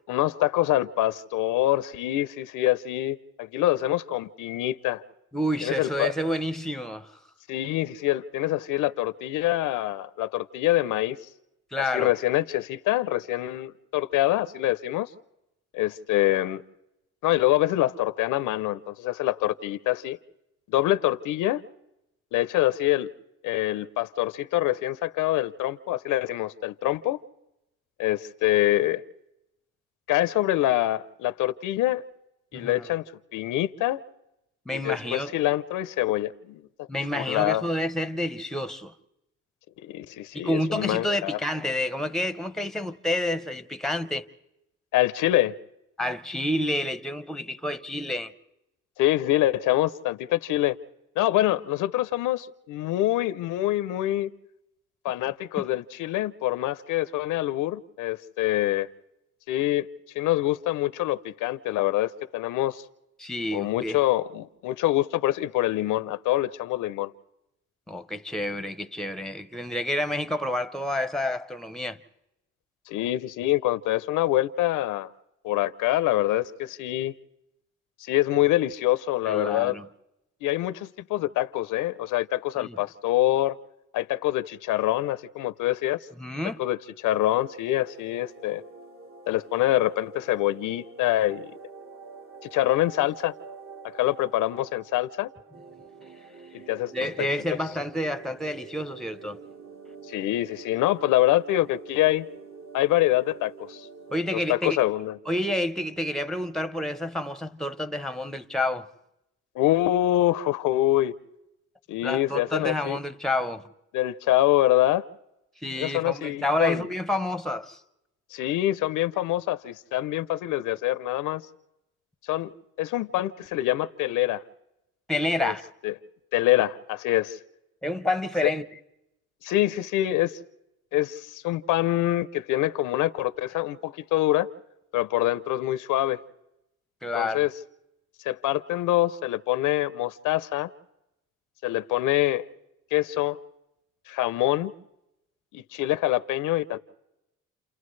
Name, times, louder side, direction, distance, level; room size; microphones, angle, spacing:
voice 1, 0.1-5.0 5.6-6.1 7.5-11.2 11.9-15.1 15.7-16.6 17.2-20.2 20.7-21.6 22.3-23.1 23.4-27.2 28.0-29.0 30.1-32.0 32.5-33.0 33.3-34.0 34.7-36.6 37.1-37.6 39.8-41.4 44.9-45.5 49.0-50.8 51.2-54.3 55.0-58.9 59.5-59.9 60.1-62.8 63.5-67.1 72.9-75.1 75.4-77.1 78.0-79.7 80.4-83.6 83.9-86.0 86.6-88.6 89.3-91.5 92.5-93.3 93.9-95.3 96.5-96.9 97.2-97.3 100.1-102.3 102.7-103.8 104.5-105.2 109.6-111.1 111.9-113.0 113.9-115.0 115.8-116.9 118.3-121.4 122.2-122.5 122.8-124.4 125.4-125.5 125.8-125.9 126.3-127.4 129.4-130.4 130.9-134.5 134.9-136.2 137.1-137.5 138.2-140.7 141.6-142.4 142.9-143.4 144.1-144.7 145.5-146.8, left 15 dB, 90° left, 0.6 m, -25 dB
voice 2, 5.3-7.1 11.7-12.1 32.5-32.9 34.7-35.3 36.9-38.9 40.3-44.3 46.0-48.3 55.6-55.7 63.2-64.0 67.9-72.0 79.3-79.9 82.6-82.8 86.2-86.6 96.9-99.4 104.1-104.8 105.3-108.9 112.0-113.6 115.6-117.8 125.1-125.6 127.8-128.6 137.0-137.4, left 1 dB, ahead, 0.8 m, -29 dB
sound 1, 87.4-104.5, right 4 dB, 45° right, 1.8 m, -46 dB
30.0 x 28.0 x 3.2 m
cardioid pair, 90°, 30 cm